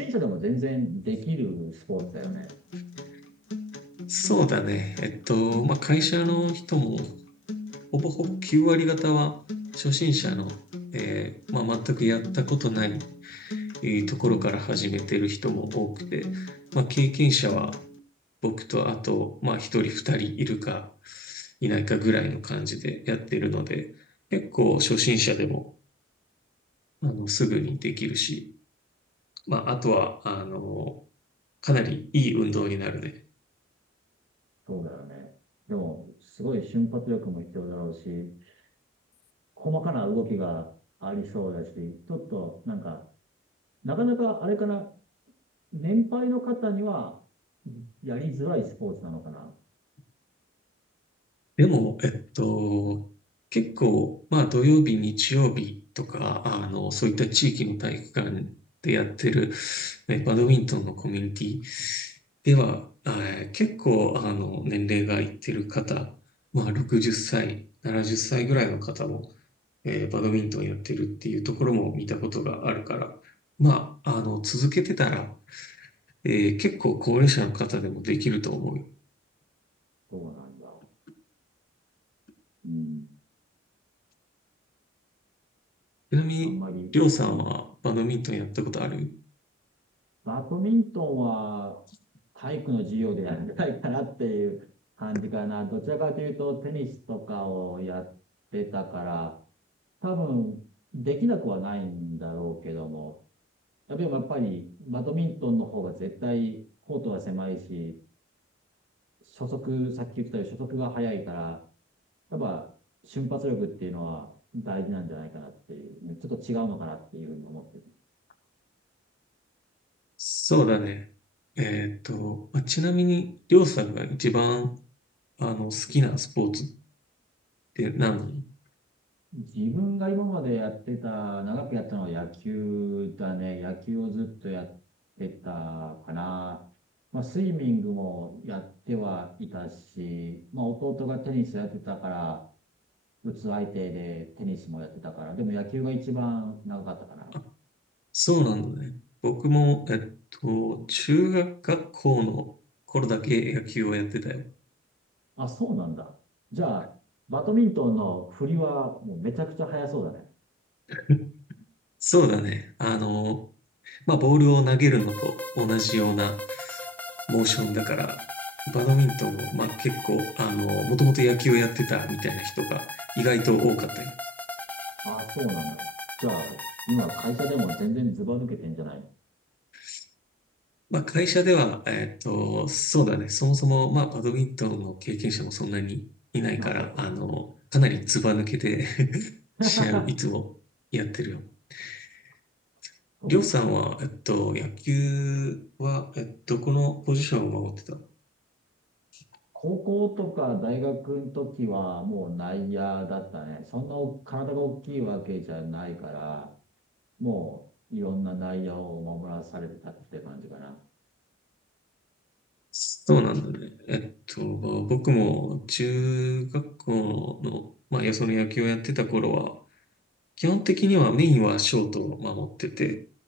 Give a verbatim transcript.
選手でも全然できるスポーツだよね。そうだね。えっと、まあ、会社の人もほぼほぼきゅう割方は初心者の、えーまあ、全くやったことない、えーところから始めてる人も多くて、まあ、経験者は僕とあと、まあ、ひとりふたりいるかいないかぐらいの感じでやってるので、結構初心者でもあのすぐにできるし、まあ、あとはあのかなりいい運動になるね。そうだよね。でも、すごい瞬発力も必要だろうし、細かな動きがありそうだし、ちょっとなんか、なかなかあれかな、年配の方にはやりづらいスポーツなのかな。でも、えっと、結構、まあ土曜日、日曜日とか、あの、そういった地域の体育館でやってる、ね、バドミントンのコミュニティでは、えー結構、あの、年齢がいってる方、まあろくじゅっさい、ななじゅっさいぐらいの方も、えーバドミントンやってるっていうところも見たことがあるから、まあ、あの、続けてたら、えー結構高齢者の方でもできると思うよ。そうなんだ。うん。ちなみあんに、まり、りょうさんはバドミントンやったことある？バドミントンは体育の授業でやりたいかなっていう感じかな。どちらかというとテニスとかをやってたから、多分できなくはないんだろうけども、やっぱりやっぱりバドミントンの方が絶対コートは狭いし、初速、さっき言ったように初速が速いから、やっぱ瞬発力っていうのは大事なんじゃないかなっていう、ちょっと違うのかなっていうふうに思ってる。そうだね。えっと、まあちなみに、りょうさんが一番、あの、好きなスポーツって何？自分が今までやってた、長くやったのは野球だね。野球をずっとやってたかな。まあ、スイミングもやってはいたし、まあ、弟がテニスやってたから、打つ相手でテニスもやってたから、でも野球が一番長かったかな。そうなんだね。僕も、えっと、中学学校の頃だけ野球をやってたよ。あ、そうなんだ。じゃあ、バドミントンの振りはもうめちゃくちゃ速そうだね。そうだね。あの、まあ、ボールを投げるのと同じようなモーションだから、バドミントンも、まあ、結構、あの、もともと野球をやってたみたいな人が意外と多かったよ。あ、そうなんだ。じゃあ、今会社でも全然ズバ抜けてんじゃないの？まあ、会社では、えっと、そうだね。そもそも、まあ、バドミントンの経験者もそんなにいないかあ、そら、うあなんだ。の、かなりずば抜けて試合をいつもやってるよ。りょうそうさんは、えっと、野球は、えっと、どこのポジションを守ってた？高校とか大学の時はもう内野だったね。そんなお体が大きいわけじゃないから、もういろんな内野を守らされてたって感じかな。そうなんだね。えっと、僕も中学校の、まあ、その野球をやってた頃は、基本的にはメインはショートを守ってて、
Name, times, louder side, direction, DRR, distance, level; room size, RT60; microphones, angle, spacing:
voice 1, 0.0-2.5 34.7-35.3 35.7-38.3 39.6-40.7 41.0-43.0 43.8-44.9 45.7-47.2 47.6-49.5 80.1-80.8 82.6-83.1 86.4-86.9 87.3-87.4 90.2-91.8 92.3-94.6 95.0-98.1 98.5-99.4 100.0-100.6 100.9-103.2 103.9-106.6 106.9-108.0 109.3-111.6 112.3-112.7 113.0-117.6 129.3-134.7 135.2-136.6 137.1-142.4 143.2-147.3 155.4-156.1 156.5-156.9 157.3-160.2 175.0-175.9 176.2-176.6 176.9-179.1 186.6-186.9 189.6-190.1 193.2-193.5 199.5-206.5 207.2-207.6 207.9-210.8, right 1 dB, 85° right, 3 dB, 2.3 m, -30 dB
Acoustic guitar, 2.0-18.0, left 2 dB, 85° left, 2.0 m, -38 dB
voice 2, 4.1-7.1 7.9-9.3 9.8-10.5 10.9-17.7 18.4-23.9 24.3-25.6 27.0-28.4 29.5-30.9 31.6-33.1 51.6-53.0 53.5-58.5 58.8-62.1 62.4-66.1 66.5-67.6 67.8-69.2 69.8-73.1 73.6-75.9 76.2-78.8 86.1-86.5 86.9-89.1 120.2-121.0 121.6-124.7 125.4-126.7 127.8-128.4 148.1-148.9 149.2-150.1 150.4-152.5 152.9-154.4 160.9-161.2 162.0-163.4 163.9-166.9 167.3-168.2 168.7-174.1 179.7-180.0 180.9-186.0 186.3-187.5 187.7-189.3 189.6-190.4 190.9-191.4 191.7-192.1 193.3-198.0 212.7-217.6 217.9-219.5 220.4-222.9, left 1 dB, 50° left, 9 dB, 1.7 m, -25 dB
sound 1, 165.0-177.9, left 2 dB, 10° left, 0.9 m, -37 dB
17.0 x 13.0 x 3.1 m, 0.33 s
head